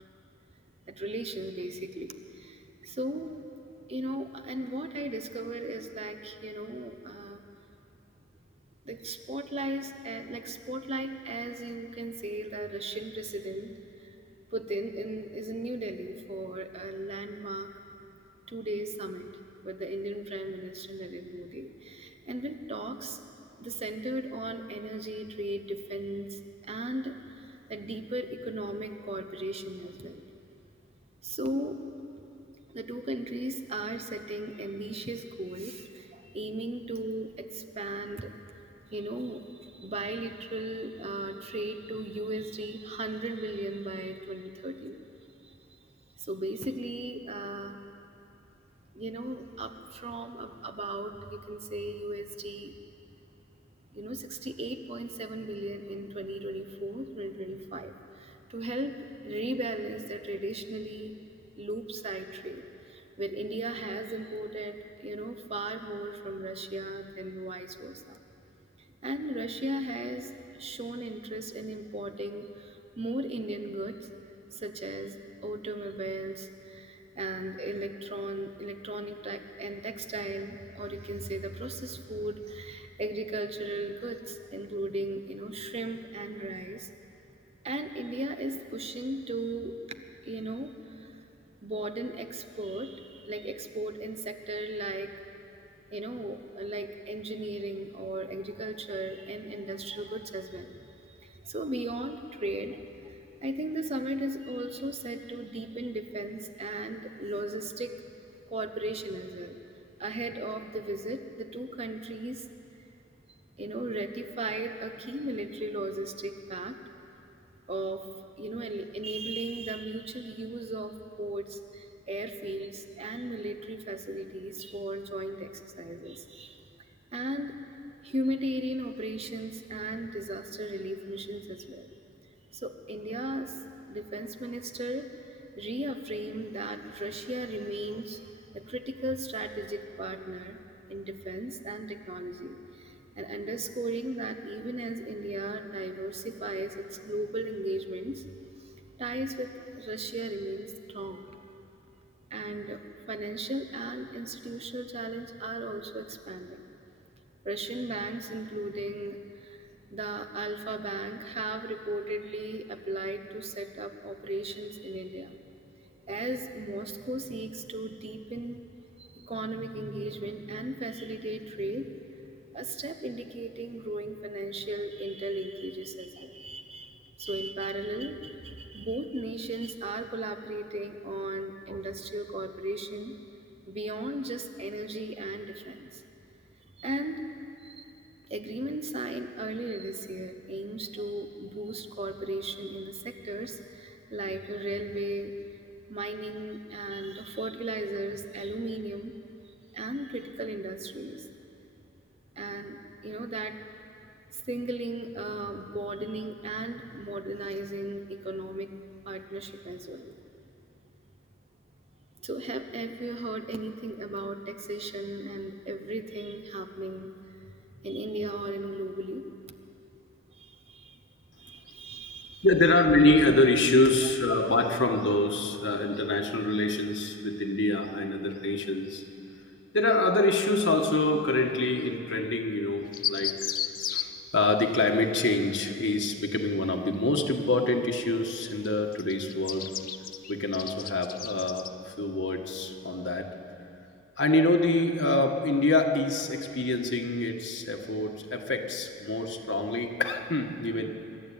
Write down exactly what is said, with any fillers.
that relation basically. So, you know, and what I discover is like, you know, uh, like spotlights, uh, like spotlight, as you can say, the Russian president Putin in, is in New Delhi for a landmark two-day summit with the Indian Prime Minister Narendra Modi, and with talks the centered on energy, trade, defense, and a deeper economic cooperation as well. So, the two countries are setting ambitious goals, aiming to expand, you know, bilateral uh, trade to U S D one hundred billion by twenty thirty. So basically, uh, you know, up from ab- about you can say U S D, you know, sixty-eight point seven billion in twenty twenty-four twenty twenty-five to help rebalance the traditionally loop side trade, where India has imported, you know, far more from Russia than vice versa. And Russia has shown interest in importing more Indian goods such as automobiles and electron, electronic tech and textile, or you can say the processed food, agricultural goods, including you know shrimp and rice. And India is pushing to you know broaden export, like export in sector like you know like engineering or agriculture and industrial goods as well. So beyond trade, I think the summit is also set to deepen defense and logistic cooperation as well. Ahead of the visit, the two countries you know ratified a key military logistic pact of you know en- enabling the mutual use of ports, airfields, and military facilities for joint exercises and humanitarian operations and disaster relief missions as well. So, India's defense minister reaffirmed that Russia remains a critical strategic partner in defense and technology, and underscoring that even as India diversifies its global engagements, ties with Russia remain strong, and financial and institutional challenges are also expanding. Russian banks, including the Alpha Bank, have reportedly applied to set up operations in India. As Moscow seeks to deepen economic engagement and facilitate trade, a step indicating growing financial interlinkages as well. So, in parallel, both nations are collaborating on industrial cooperation beyond just energy and defense. And agreement signed earlier this year aims to boost cooperation in the sectors like railway, mining, and fertilizers, aluminium, and critical industries. And you know that singling, uh, broadening, and modernizing economic partnership as well. So, have, have you heard anything about taxation and everything happening in India or in globally? Yeah, there are many other issues uh, apart from those uh, international relations with India and other nations. There are other issues also currently in trending, you know, like uh, the climate change is becoming one of the most important issues in the today's world. We can also have a few words on that. And you know, the uh, India is experiencing its efforts effects more strongly, even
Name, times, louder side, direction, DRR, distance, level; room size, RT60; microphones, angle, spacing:
voice 1, 0.9-3.4 3.9-7.4 8.8-13.7 14.0-14.1 14.5-17.7 18.5-19.3 19.6-23.2 23.6-30.2 31.2-31.8 32.7-38.6 38.9-45.0 45.4-45.5 46.2-47.8 48.9-52.7 53.9-61.2 61.6-68.2 68.8-74.1 74.5-86.9 87.6-89.7 90.2-91.3 91.6-95.1 95.9-100.8 101.1-107.9 108.5-109.6 110.0-112.5 113.6-116.8 117.7-118.1 118.4-126.6 127.1-127.6 128.0-131.9 132.5-140.6 140.9-148.3 148.6-151.5 152.3-152.8 153.1-156.7 157.4-165.4 165.8-168.6 169.0-183.2 183.7-186.0 186.8-187.3 187.6-187.9 188.3-195.3 195.9-199.1 199.4-201.3 202.4-203.6 204.3-208.7 209.0-210.2 212.2-217.4 217.7-219.3 220.3-221.0 221.4-222.4, right 1 dB, 35° right, 8 dB, 1.0 m, -36 dB
voice 2, 222.4-229.0 229.7-233.3 233.9-239.6 240.3-243.2 244.2-250.9, left 2 dB, 85° left, 4 dB, 1.6 m, -26 dB
sound 1, 232.9-234.0 238.4-238.7 238.9-241.7, left 11 dB, 50° left, 0.7 m, -33 dB
25.5 x 12.5 x 8.8 m, 2.8 s
head